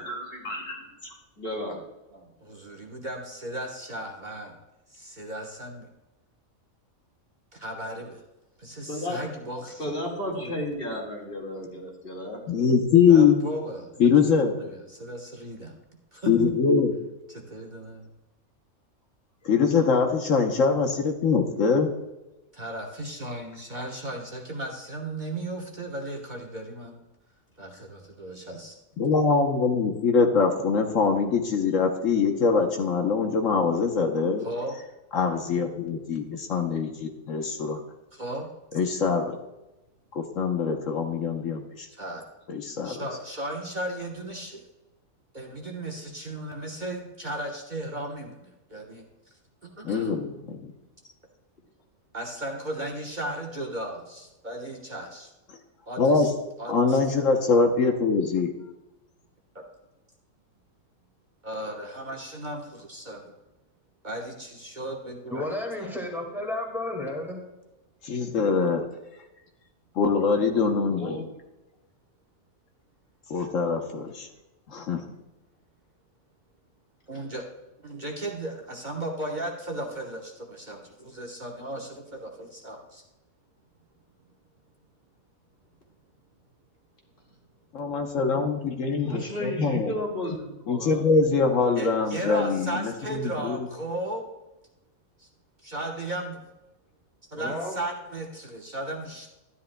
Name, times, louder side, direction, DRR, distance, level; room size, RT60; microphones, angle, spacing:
voice 1, 0.0-1.8 8.9-9.2 9.6-12.4 65.8-65.9 70.9-71.2 89.0-91.0, left 1 dB, 45° left, -2 dB, 2.2 m, -34 dB
voice 2, 2.1-4.5 4.9-5.9 7.5-8.2 8.6-9.9 10.4-10.5 13.1-15.8 16.1-16.5 17.3-18.1 22.5-27.0 27.6-28.8 34.4-34.8 38.1-38.5 41.9-42.2 42.8-44.7 45.3-49.0 49.6-50.1 52.1-55.3 55.9-56.3 56.6-57.3 59.5-59.6 61.4-63.3 64.0-65.5 77.1-77.4 77.8-83.0 91.7-94.2 95.2-95.3 95.6-96.4 97.3-99.3, right 1 dB, 35° right, -1 dB, 1.2 m, -36 dB
voice 3, 12.5-13.5 14.0-14.5 16.3-16.9 19.4-22.0 29.0-34.5 35.1-37.8 38.7-39.4 40.1-41.9 42.5-43.0 49.8-50.7 56.0-56.3 56.7-58.5 68.0-68.8 69.9-71.3 73.3-74.3 74.7-75.1 87.7-89.9 90.7-93.7, left 5 dB, 70° left, 3 dB, 1.3 m, -23 dB
voice 4, 65.3-67.4 97.4-97.8, left 1 dB, ahead, 0 dB, 1.8 m, -32 dB
12.5 x 10.5 x 2.2 m, 0.98 s
omnidirectional pair, 1.4 m